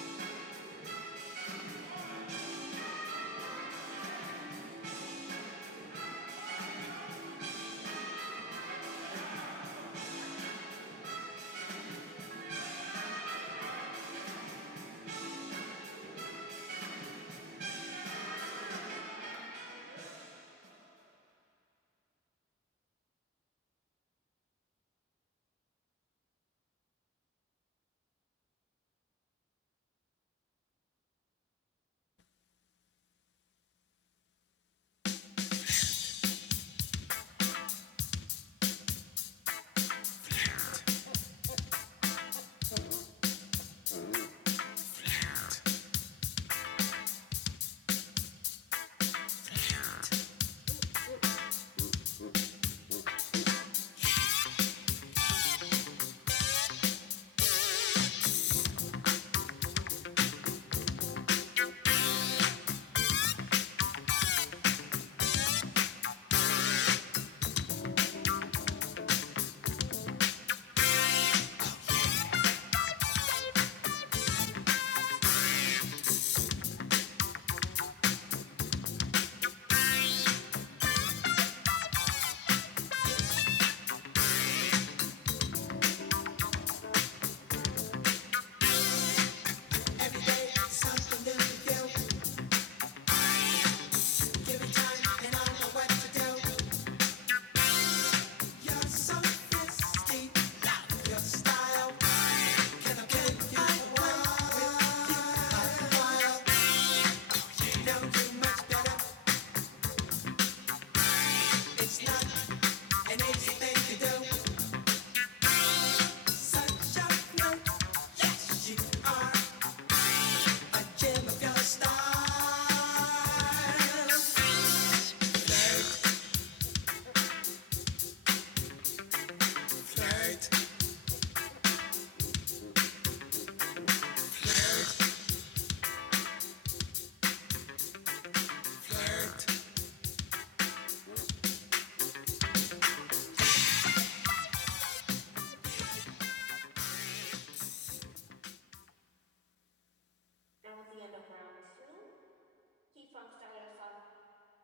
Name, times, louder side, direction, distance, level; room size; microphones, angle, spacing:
voice 1, 0.0-21.1, right 2 dB, 70° right, 4.0 m, -42 dB
voice 2, 35.0-148.8, left 8 dB, 75° left, 0.6 m, -32 dB
voice 3, 150.6-152.1 152.9-154.0, right 1 dB, 35° right, 4.1 m, -52 dB
29.0 x 15.5 x 8.2 m
head